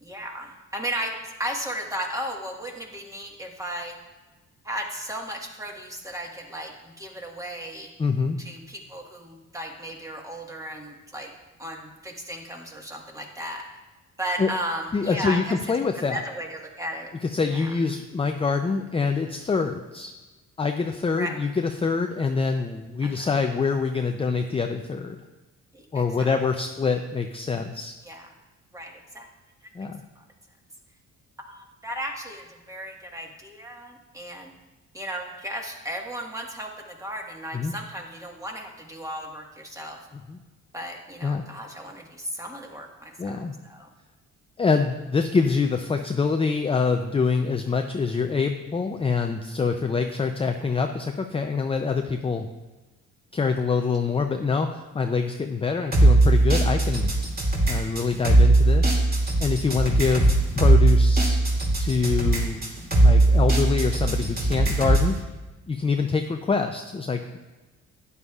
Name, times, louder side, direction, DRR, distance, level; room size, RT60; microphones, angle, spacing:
voice 1, 0.0-4.0 4.6-7.9 8.4-11.3 11.6-13.7 14.2-15.6 15.9-17.1 17.4-17.7 21.2-21.3 23.0-23.3 25.7-26.3 28.0-28.3 28.7-29.3 30.1-30.2 31.4-34.6 34.9-40.0 40.7-43.9 64.8-64.9, right 1 dB, 10° right, 1 dB, 1.5 m, -35 dB
voice 2, 8.0-8.4 14.4-14.5 14.9-16.2 17.2-20.1 20.6-25.2 25.9-27.9 29.7-30.0 37.5-37.7 40.3-40.4 41.2-41.4 43.2-43.5 44.6-52.5 53.3-57.1 57.6-59.0 59.4-60.3 60.5-61.4 61.8-62.6 63.0-65.1 65.7-67.4, left 4 dB, 20° left, 5 dB, 0.5 m, -25 dB
sound 1, 55.9-65.1, right 2 dB, 30° right, 2.4 m, -19 dB
12.0 x 9.5 x 2.4 m, 1.2 s
cardioid pair, 90°, 30 cm